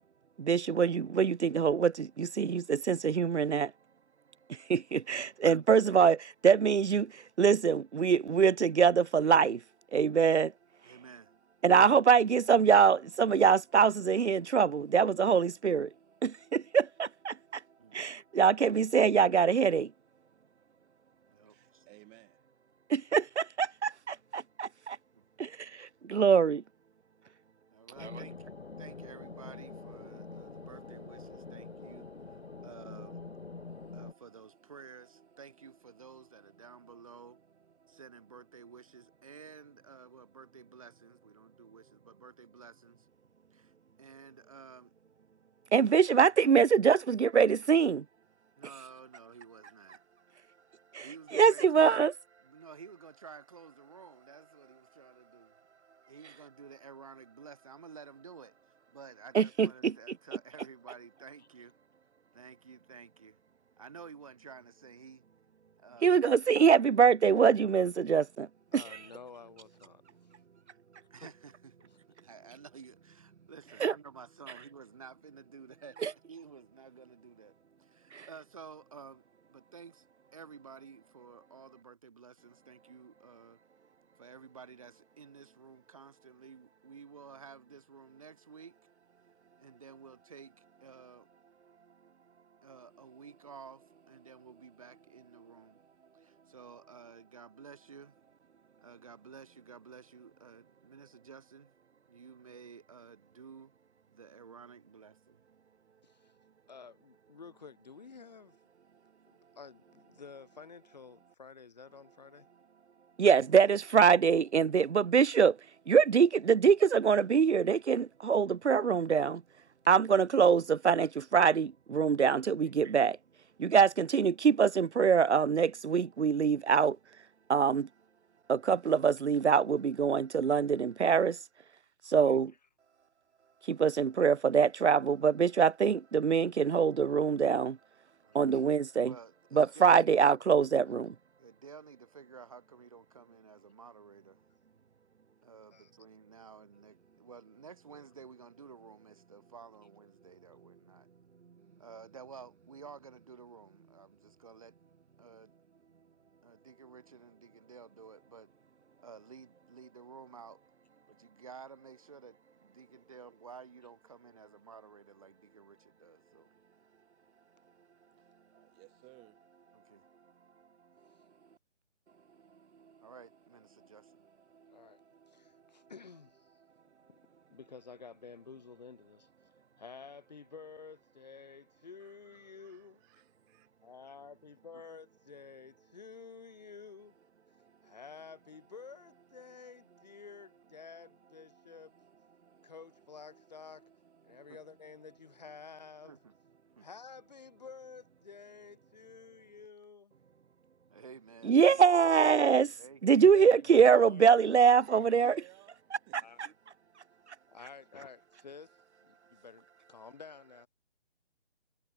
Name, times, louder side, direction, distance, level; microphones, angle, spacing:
voice 1, 0.4-3.7 4.7-9.6 9.9-10.5 11.6-15.9 16.2-17.3 17.9-19.9 22.9-25.0 25.4-26.6 28.0-28.1 45.7-48.0 50.9-51.1 51.3-52.1 59.3-59.9 66.0-68.5 73.8-73.9 76.0-76.1 78.1-78.3 113.2-115.6 115.9-119.4 119.9-123.2 123.6-127.0 127.5-127.9 128.5-131.4 132.1-132.5 133.7-137.8 138.3-139.1 139.5-141.1 201.4-202.7 203.0-205.3, right 6 dB, 80° right, 0.8 m, -24 dB
voice 2, 5.1-5.4 10.8-11.3 17.8-18.1 21.3-21.9 25.1-25.2 27.7-28.5 28.8-33.2 33.9-37.4 37.9-43.1 43.5-43.7 44.0-44.9 48.6-50.0 50.3-50.4 51.0-52.0 52.4-55.6 56.1-58.6 58.9-61.7 62.3-63.4 63.8-65.2 65.8-66.2 71.1-71.7 72.2-77.5 77.8-80.0 80.3-83.6 84.2-88.8 89.6-91.3 92.6-95.8 96.1-98.2 98.8-101.7 102.1-103.7 104.1-105.4 138.2-138.6 139.0-140.0 141.4-144.4 145.4-151.1 151.8-154.8 155.2-155.5 156.4-158.5 159.0-160.6 161.1-166.5 169.7-170.1 173.0-174.2 194.5-194.6 196.0-196.3 196.7-196.9 200.9-202.1 202.7-203.3, right 6 dB, 30° right, 4.9 m, -52 dB
voice 3, 21.3-22.5 168.2-169.4 182.0-183.7 204.6-206.5, right 35 dB, 5° right, 2.1 m, -60 dB
sound 1, 27.9-34.1, left 4 dB, 65° left, 4.3 m, -45 dB
voice 4, 68.7-70.3 71.2-71.3 106.0-106.3 106.7-108.6 109.3-112.5 145.7-145.9 174.7-175.0 175.3-176.5 177.0-177.2 177.5-179.3 179.8-183.0 183.8-187.2 187.8-191.9 192.6-193.8 194.2-196.2 196.8-200.1 203.3-204.3 206.2-206.4 207.5-210.7, left 5 dB, 40° left, 4.5 m, -51 dB
hypercardioid pair, 175°, 34 cm